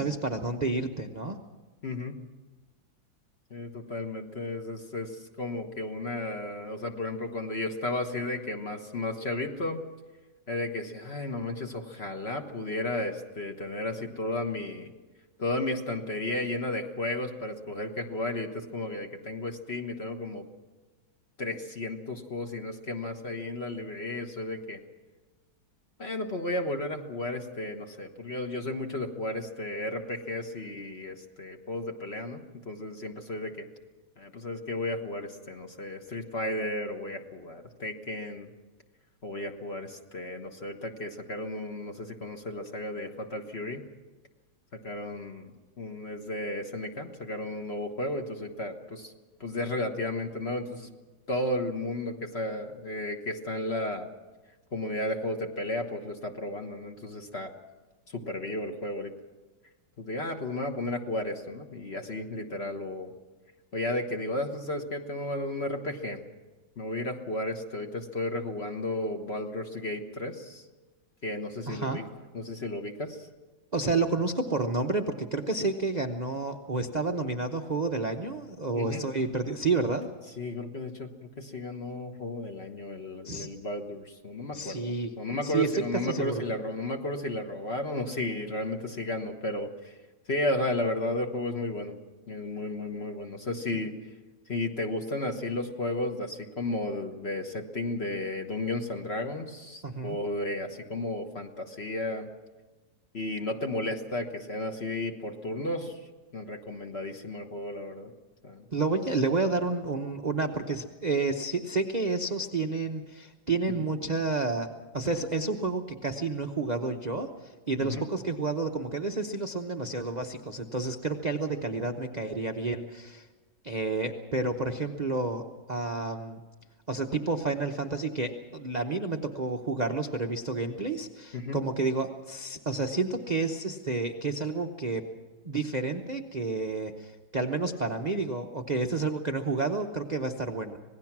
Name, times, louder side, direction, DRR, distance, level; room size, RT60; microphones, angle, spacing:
voice 1, 0.0-1.4 71.7-72.0 73.7-80.1 83.2-83.5 84.5-85.1 85.4-85.8 86.1-86.4 99.8-100.2 108.7-114.7 114.9-123.3 123.6-125.4 125.7-126.4 126.9-135.0 135.4-140.8, right 3 dB, 35° right, 4 dB, 0.6 m, -30 dB
voice 2, 1.8-2.2 3.5-9.8 10.5-14.9 15.4-20.4 21.4-24.8 26.0-33.7 34.2-38.5 39.2-43.8 44.7-49.1 49.4-50.9 51.3-54.1 54.7-57.5 58.1-59.1 60.0-63.1 63.7-66.3 66.8-70.6 71.2-72.0 72.3-73.2 78.7-79.0 80.4-89.9 90.3-92.0 92.3-93.9 94.5-102.3 103.1-106.0 106.3-108.1 108.4-108.6 113.8-113.9 117.8-118.1 131.3-131.6, left 1 dB, 35° left, 4 dB, 1.4 m, -33 dB
26.5 x 18.5 x 6.0 m, 1.3 s
omnidirectional pair, 2.2 m